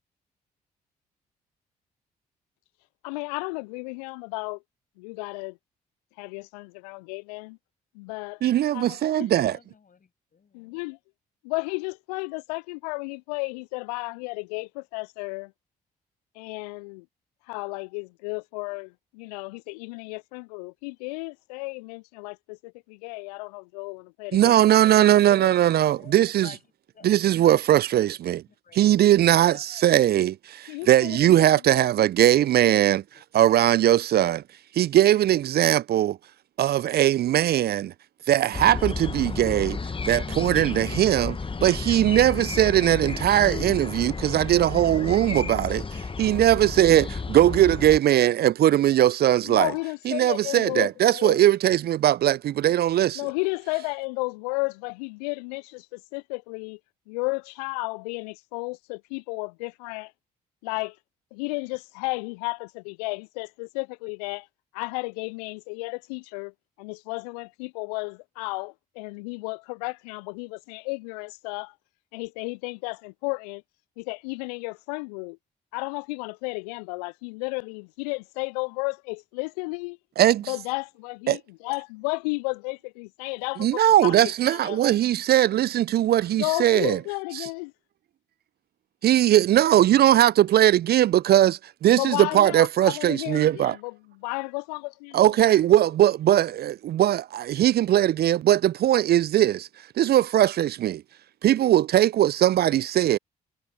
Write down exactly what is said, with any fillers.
I mean, I don't agree with him about you gotta have your sons around gay men, but He never I said that. when what he just played the second part when he played, he said about how he had a gay professor and how like it's good for you know. He said even in your friend group, he did say mention like specifically gay. I don't know if Joel want to play it again, No, but no, no, no, no, no, no, no. This is this is what frustrates me. He did not say he that said you have to have a gay man around your son. He gave an example of a man that happened to be gay that poured into him, but he never said in that entire interview, because I did a whole room about it. He never said, go get a gay man and put him in your son's no, life. he didn't He say never that in said those that. That's what words. irritates me about black people. They don't No, listen. he didn't say that in those words, but he did mention specifically your child being exposed to people of different, like, he didn't just, hey, he happened to be gay. He said specifically that I had a gay man. He said he had a teacher, and this wasn't when people was out, and he would correct him, but he was saying ignorant stuff, and he said he think that's important. He said even in your friend group. I don't know if he want to play it again, but like he literally, he didn't say those words explicitly, but Ex- that's what he that's what he was basically saying. That was what the No, that's conversation not was. what he said. Listen to what he Joel, can you said. play it again? He no, you don't have to play it again because this But is the why part that not? I want to frustrates hear me it about. again. But why? What's wrong with playing it again? Okay, well, but but but he can play it again. But the point is this: this is what frustrates me. People will take what somebody said.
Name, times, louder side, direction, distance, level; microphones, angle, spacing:
voice 1, 3.0-4.6 5.0-5.6 6.2-7.6 8.0-8.4 8.7-9.3 10.5-11.0 11.4-15.5 16.3-17.0 17.4-24.8 25.4-25.5 30.7-31.9 49.4-51.4 53.2-56.8 57.1-60.1 60.6-61.0 61.3-64.5 64.7-66.5 66.8-71.8 72.1-73.6 74.0-75.4 75.7-80.0 80.5-85.0 86.4-87.7 92.0-95.5, left 30 dB, 75° left, 0.4 m, -33 dB
voice 2, 8.4-9.6 24.3-26.5 27.0-28.4 28.8-33.0 33.3-34.4 34.7-36.2 36.6-37.9 38.3-39.8 40.1-49.7 50.1-53.2 80.2-80.4 81.3-81.4 83.6-87.0 87.4-87.5 89.0-93.8 95.1-99.7 100.0-101.0 101.4-103.2, right 12 dB, 50° right, 0.6 m, -20 dB
voice 3, 9.3-10.8 25.3-26.6 26.9-27.6 28.2-28.9 29.1-29.8 30.9-31.4 33.1-34.0, left 6 dB, 40° left, 7.8 m, -52 dB
sound 1, 38.5-48.0, left 4 dB, 25° left, 1.3 m, -32 dB
figure-of-eight pair, 45°, 21 cm